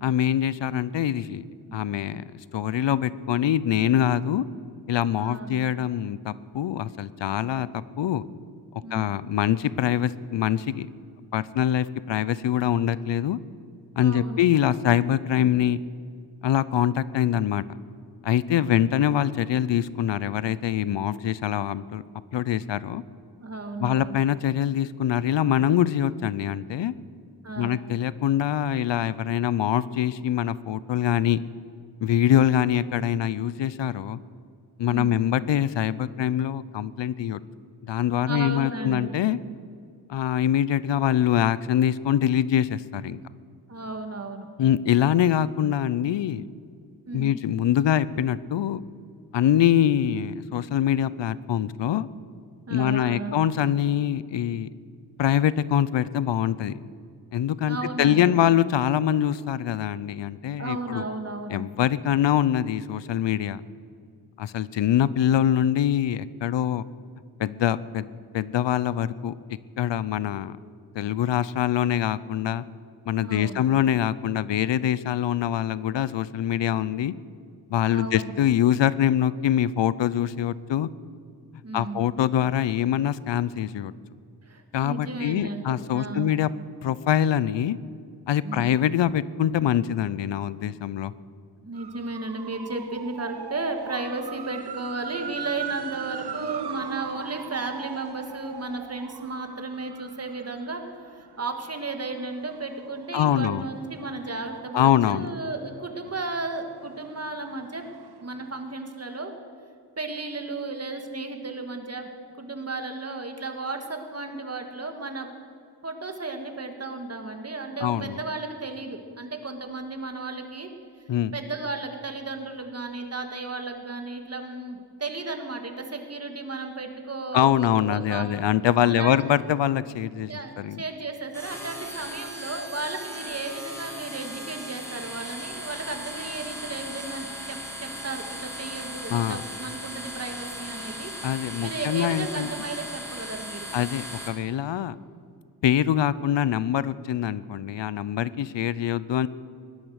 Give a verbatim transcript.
ఆమె ఏం జేశారంటే ఇది ఆమె స్టోరీలో బెట్టుకొని ఇది నేను గాదు. ఇలా మాఫ్ ఆ! జేయడం తప్పు. అసలు చాలా తప్పు. ఒక హ్మ్. మనిషి ప్రైవసీ మనిషికి పర్సనల్ లైఫ్‌కి ప్రైవసీ గూడా ఉండట్లేదు. అని జెప్పి ఆ! ఇలా సైబర్ క్రైమ్‌ని అలా కాంటాక్ట్ అయిందనమాట. అయితే వెంటనే వాళ్ళు చర్యలు తీసుకున్నారు. ఎవరైతే ఈ మాఫ్ జేసి అలా అప్‌లో అప్‌లోడ్ చేశారో వాళ్ళ అవునవును. పైన చర్యలు తీసుకున్నారు. ఇలా మనం గూడా చేయొచ్చండి. అంటే మనకు ఆ! తెలియకుండా ఇలా ఎవరైనా మాఫ్ చేసి మన ఫోటోలు గానీ, వీడియోలు గానీ ఎక్కడైనా యూజ్ చేశారో మనం హ్మ్. ఎంబటే సైబర్ క్రైమ్‌లో కంప్లెయింట్ ఇయ్యొచ్చు. దాని ద్వారా అవునండి. ఏమవుతుందంటే ఆహ్, ఇమ్మీడియేట్‌గా వాళ్ళు యాక్షన్ తీసుకొని డిలీట్ జేసేస్తారింక. అవునవును. హ్మ్. ఇలానే గాకుండా అండి హ్మ్. మీరు ముందుగా చెప్పినట్టు అన్నీ సోషల్ మీడియా ప్లాట్‌ఫార్మ్స్‌లో ఆ! మన ఆ! అకౌంట్స్ అన్నీ ఈ ప్రైవేట్ అకౌంట్స్ పెడితే బావుంటది. ఎందుకంటే తెలియని అవునండి. వాళ్ళు చాలామంది జూస్తారు గదా అండీ. అంటే ఇప్పుడు అవునవునవును. ఎవ్వరికన్నా ఉన్నది సోషల్ మీడియా. అసలు చిన్న పిల్లోల నుండి ఎక్కడో పెద్ద పెద్ పెద్దవాళ్ళ వరకు ఇక్కడ మన తెలుగు రాష్ట్రాల్లోనే గాకుండా, మన అవును. దేశంలోనే గాకుండా వేరే దేశాల్లో ఉన్న వాళ్ళకి గూడా సోషల్ మీడియా ఉంది. వాళ్ళు అవును. జస్ట్ యూజర్ నేమ్ నొక్కి మీ ఫోటో జూసేయొచ్చు. ఆ హ్మ్. ఫోటో ద్వారా ఏమన్నా స్కామ్ చేసేయొచ్చు. కాబట్టి ఆ నిజమేనండి. ఆ! సోషల్ మీడియా ప్రొఫైల్ అని అది హ్మ్. ప్రైవేట్‌గా పెట్టుకుంటే మంచిదండి నా ఉద్దేశంలో. నిజమేనండి. మీరు చెప్పింది కరెక్టే. ప్రైవసీ పెట్టుకోవాలి. వీలైనంత వరకు మన ఓన్లీ ఫ్యామిలీ మెంబర్స్, మన ఫ్రెండ్స్ మాత్రమే చూసే విధంగా ఆప్షన్ ఏదైనా ఉంటే పెట్టుకుంటే ఇప్పటి అవునవును. నుంచి మనం జాగ్రత్త పడొచ్చు. అవునవును. కుటుంబ కుటుంబాల మధ్య మన ఫంక్షన్స్‌లలో పెళ్ళిళ్ళు లేదా స్నేహితుల మధ్య, కుటుంబాలలో ఇట్లా వాట్సాప్ వంటి వాటిలో మన ఫోటోస్ అయన్నీ పెడతా ఉంటామండి. అంటే అవును. పెద్దవాళ్ళకి తెలీదు. అంటే కొంతమంది మన వాళ్ళకి హ్మ్. పెద్దవాళ్ళకి తల్లిదండ్రులకు గానీ, తాతయ్య వాళ్ళకి గానీ ఇట్లా హ్మ్, తెలీదనమాట. ఇట్లా సెక్యూరిటీ మనం పెట్టుకోకూడదు. అవునవును. అదే. అదే. ఆహ్, అంటే వాళ్ళెవరు అలాంటి పడితే వాళ్ళకి షేర్ యాహ్! జేసేస్తారింక. షేర్ చేసేసారు. అట్లాంటి సమయంలో వాళ్ళకి మీరు ఏ విధంగా మీరు ఎడ్యుకేట్ చేస్తారు వాళ్ళని? వాళ్ళకి అర్థమయ్యే రీతిలో ఏ విధంగా చెప్ చెప్తారు. ఇట్లా చేయొద్దు. ఇట్లా ఆ! మనకుంటది ప్రైవసీ అనేది. అదే మీరు ఏ ఏ ముఖ్యంగా విధంగా ఏంటంటే అర్థమయ్యేలా చెప్పగలరు మీరు? అదే ఒకవేళ పేరు గాకుండా నంబరొచ్చిందనుకోండి, ఆ నంబర్‌కి షేర్ జేయొద్దు అని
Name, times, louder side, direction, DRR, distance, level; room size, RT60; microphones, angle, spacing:
voice 1, 0.0-1.4 1.7-2.2 2.5-4.5 4.9-8.3 8.9-10.9 11.3-13.4 14.0-15.8 16.4-17.6 18.2-22.0 22.3-23.0 23.8-26.9 27.6-31.4 32.0-34.2 34.8-37.4 37.9-39.4 40.1-43.2 44.6-46.4 47.1-48.8 49.3-52.1 52.7-54.7 55.2-56.7 57.3-61.0 61.5-63.6 64.4-66.8 67.4-69.3 69.8-70.6 71.0-72.6 73.1-77.1 77.7-80.9 81.7-83.9 84.7-86.5 86.8-87.8 88.3-91.1 103.1-103.7 104.7-105.3 117.8-118.2 121.1-121.3 127.3-130.3 130.6-130.8 139.1-139.4 141.2-142.5 143.7-145.0 145.6-149.3, left 10 dB, 90° left, 18 dB, 0.6 m, -24 dB
voice 2, 5.2-5.6 8.8-9.1 14.0-14.4 18.5-18.8 23.4-24.2 27.4-27.8 34.9-35.2 38.3-39.1 43.7-44.5 47.1-47.3 52.7-53.4 57.6-58.3 60.6-61.6 73.1-73.6 77.9-78.3 81.6-82.0 84.4-86.3 88.4-88.7 91.6-100.8 101.1-107.9 108.2-109.3 110.0-112.1 112.4-115.3 115.8-120.7 121.0-121.1 121.3-128.3 128.8-129.2 130.3-141.1 141.6-143.7, right 3 dB, 35° right, 5 dB, 2.0 m, -34 dB
sound 1, 91.7-105.5 105.9-108.5 108.7-108.8, right 8 dB, 65° right, 0.9 m, -40 dB
sound 2, 131.3-144.3, equal, 5° left, 3.3 m, -38 dB
18.5 x 12.0 x 6.5 m, 2.2 s
wide cardioid pair, 80°, 42 cm